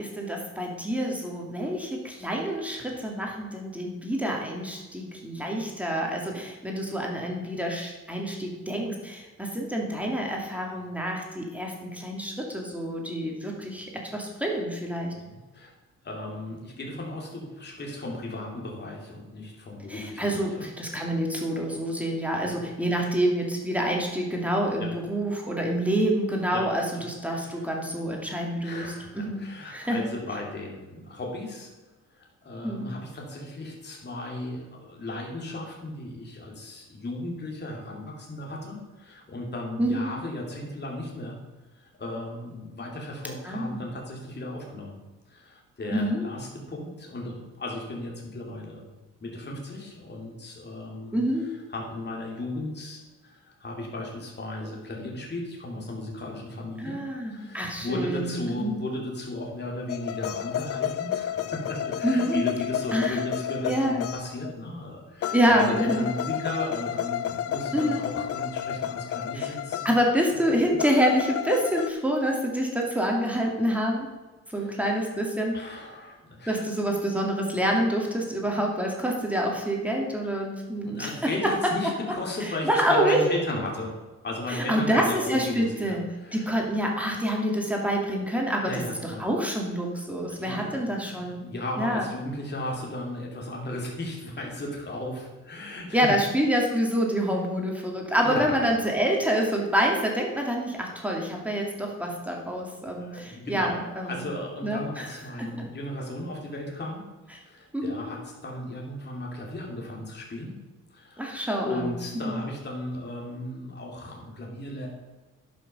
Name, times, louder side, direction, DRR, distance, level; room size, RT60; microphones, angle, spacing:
voice 1, 0.0-15.1 19.9-29.4 29.7-30.0 32.6-32.9 39.8-40.1 43.4-43.8 45.9-46.2 51.1-51.5 56.8-58.8 62.0-62.4 62.9-63.2 63.7-64.0 65.3-66.1 67.7-68.1 69.3-69.5 69.8-74.1 74.5-75.6 76.5-81.1 81.4-81.5 82.4-83.2 84.5-86.0 86.3-91.4 91.8-92.1 95.9-104.2 104.6-105.1 105.4-105.7 107.7-108.1 111.2-111.9 112.2-112.4, equal, 5° right, -1 dB, 2.4 m, -27 dB
voice 2, 15.1-15.7 16.0-20.7 22.3-22.6 24.8-24.9 26.5-26.6 26.9-27.7 28.6-31.7 32.1-41.4 41.8-45.0 45.3-48.9 49.2-51.2 51.7-57.0 57.3-69.9 74.5-74.9 75.5-76.6 80.8-84.0 84.2-86.6 88.6-89.3 90.2-96.1 98.2-98.8 102.8-107.0 107.4-110.5 110.9-111.3 111.6-114.9, left 1 dB, 35° left, -1 dB, 2.8 m, -35 dB
sound 1, 59.9-64.5 65.2-70.1 70.8-71.9, left 10 dB, 50° left, 0.6 m, -31 dB
10.5 x 6.3 x 5.4 m, 1.2 s
cardioid pair, 90°, 30 cm